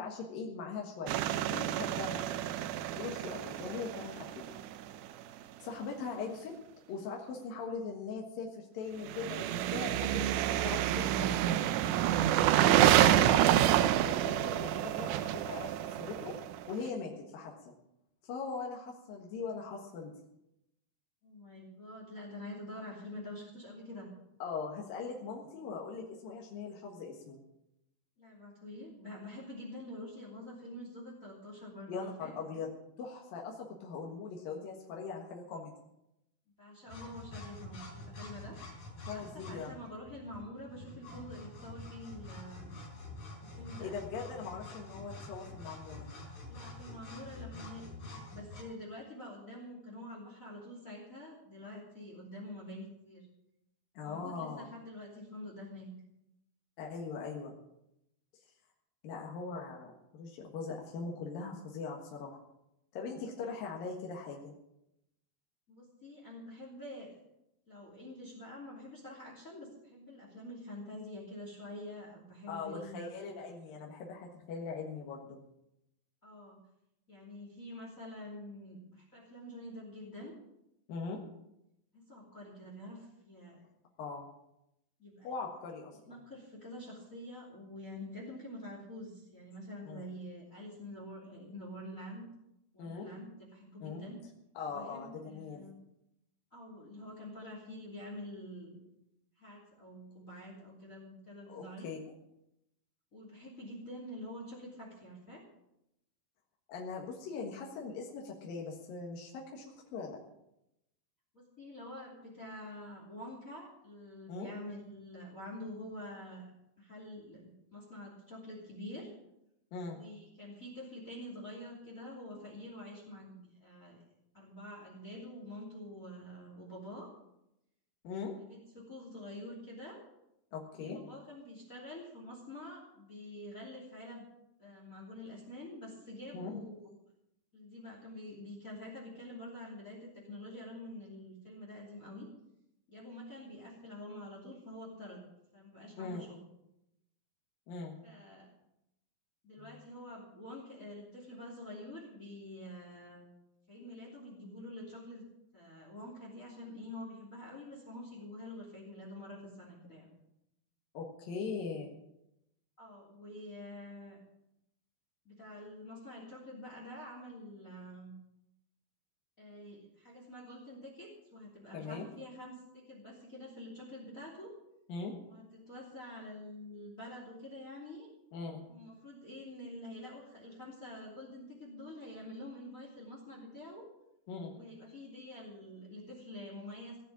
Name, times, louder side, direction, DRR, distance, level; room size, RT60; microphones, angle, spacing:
voice 1, 0.0-2.2 3.0-4.4 5.6-6.5 6.9-11.3 12.6-16.4 16.7-17.7 18.2-20.1 24.4-27.4 31.9-32.7 33.0-35.7 39.1-39.7 43.8-46.1 53.9-54.7 56.8-57.5 59.0-62.4 62.9-64.6 72.5-75.4 80.9-81.2 84.0-84.2 85.2-86.2 89.9-90.0 92.8-93.1 93.8-94.0 94.5-95.6 101.5-102.0 106.7-110.2 114.3-114.5 119.7-120.0 128.0-128.3 130.5-131.0 136.3-136.6 146.0-146.2 147.7-147.9 160.9-161.9 171.7-172.1 174.9-175.1 178.3-178.6 184.3-184.5, left 5 dB, 70° left, -1 dB, 3.2 m, -41 dB
sound 1, 1.1-4.9 9.1-16.7, right 12 dB, 90° right, 1.7 m, -28 dB
voice 2, 21.2-24.1 28.2-32.3 36.6-38.6 38.8-42.7 43.4-43.9 46.5-53.3 54.0-55.9 65.7-67.2 67.7-73.3 76.2-76.6 77.1-80.3 81.9-83.6 85.0-85.3 86.1-92.2 92.7-94.2 94.7-95.7 96.5-98.8 99.4-101.9 103.1-105.4 111.3-116.5 116.8-119.1 119.9-124.0 124.3-127.1 128.4-130.0 130.7-134.2 134.6-136.9 137.5-142.3 142.9-145.2 145.5-146.4 148.0-148.5 149.4-153.3 153.7-155.2 155.5-160.1 162.8-164.2 165.2-168.1 169.4-174.5 175.2-178.1 178.7-183.8 184.5-187.1, left 1 dB, 25° left, -2 dB, 3.1 m, -47 dB
sound 2, 36.9-48.6, left 2 dB, 50° left, 6.1 m, -47 dB
17.5 x 6.7 x 8.6 m, 0.85 s
omnidirectional pair, 4.3 m